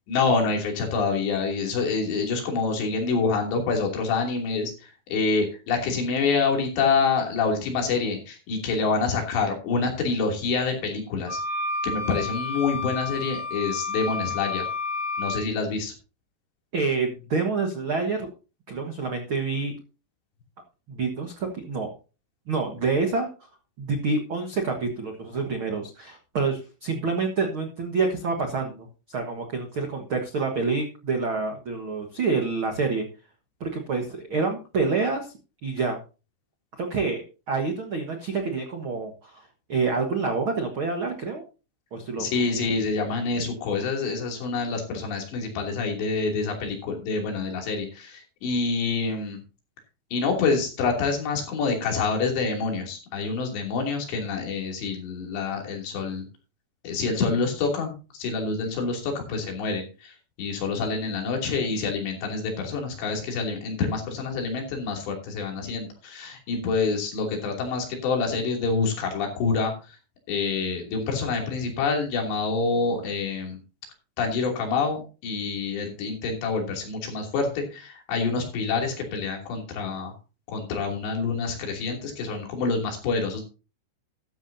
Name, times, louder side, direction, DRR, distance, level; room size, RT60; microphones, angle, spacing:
voice 1, 0.1-11.4 11.8-14.6 15.2-15.9 42.2-49.4 50.1-56.3 56.8-70.0 70.3-73.6 74.2-80.1 80.5-83.4, left 4 dB, 85° left, 1 dB, 5.1 m, -27 dB
sound 1, 11.3-15.4, left 3 dB, 25° right, 4.2 m, -30 dB
voice 2, 16.7-18.3 18.7-19.7 20.9-21.9 22.5-23.3 23.8-33.0 33.6-35.3 35.6-36.0 36.8-41.4 41.9-42.3, right 4 dB, 90° right, 4 dB, 1.1 m, -27 dB
14.0 x 11.5 x 2.7 m, 0.32 s
omnidirectional pair, 4.9 m